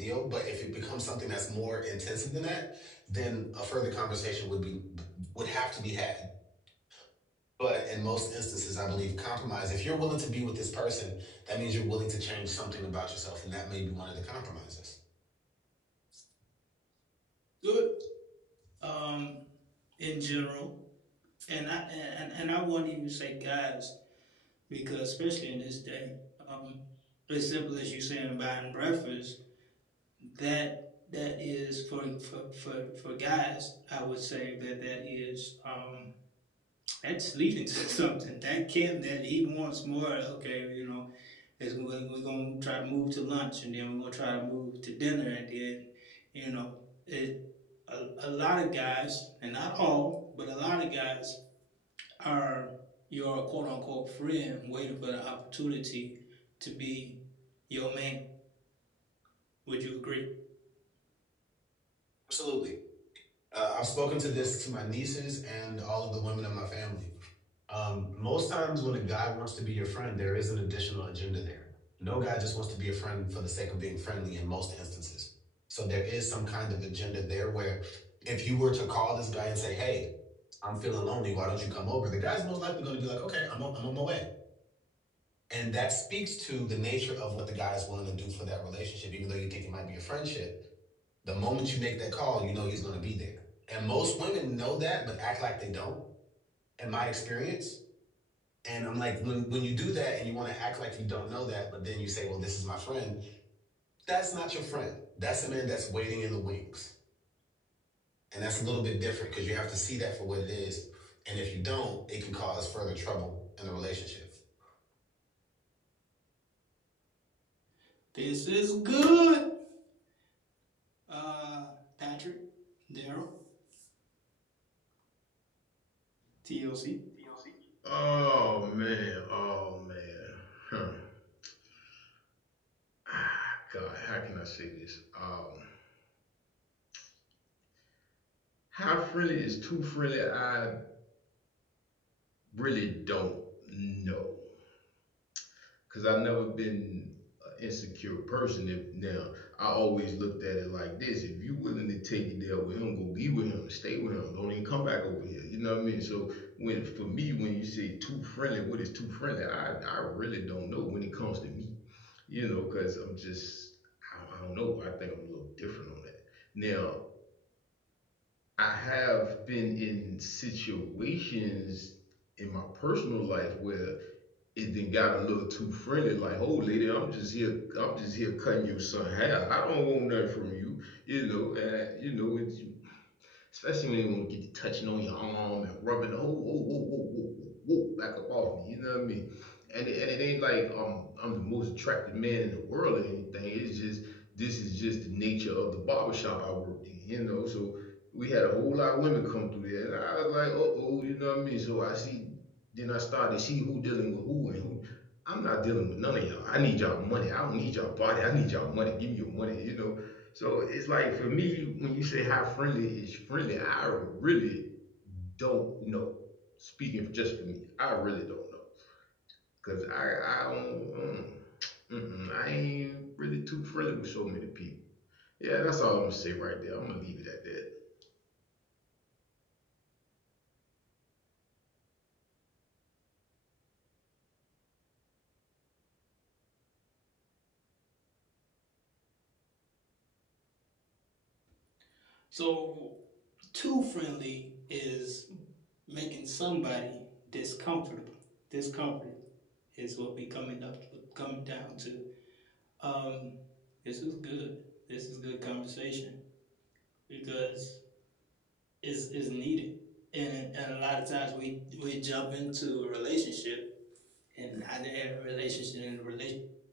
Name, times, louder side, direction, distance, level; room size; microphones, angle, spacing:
voice 1, 0.0-6.3 6.9-7.0 7.6-15.0 16.1-16.2 62.3-62.7 63.5-67.1 67.7-71.6 72.0-75.3 75.7-78.0 78.3-80.1 80.6-84.2 85.5-90.5 91.2-93.3 93.7-96.0 96.8-97.8 98.6-103.4 104.1-106.9 108.3-114.2 114.6-114.7, right 1 dB, ahead, 1.0 m, -35 dB
voice 2, 18.8-19.4 20.0-20.7 21.5-23.9 24.7-26.1 26.5-26.7 27.3-29.3 30.4-30.7 31.1-36.1 36.9-46.7 47.1-47.3 47.9-51.3 52.2-52.7 53.1-56.1 56.6-57.1 57.7-58.2 59.7-60.2 118.1-119.4 121.1-121.7 122.0-122.3 122.9-123.3 126.4-126.9 242.3-242.9 243.5-245.4 245.9-247.0 247.3-248.0 248.5-249.1 249.7-250.7 251.2-252.0 252.8-253.3 253.8-254.5 254.9-256.1 257.1-257.8 258.8-259.7 260.1-263.6 264.3-266.3, right 2 dB, 75° right, 0.8 m, -34 dB
voice 3, 127.2-127.5 127.8-131.1 131.4-132.1 133.1-135.8 136.9-137.1 138.7-140.9 142.5-144.4 145.4-147.1 147.4-163.7 164.0-167.0 168.6-171.9 172.4-174.1 174.6-197.9 198.1-202.4 202.7-205.0 205.3-214.6 215.1-216.1 216.6-218.6 219.6-224.8 225.4-227.7, left 2 dB, 65° left, 0.5 m, -33 dB
3.4 x 2.2 x 2.4 m
head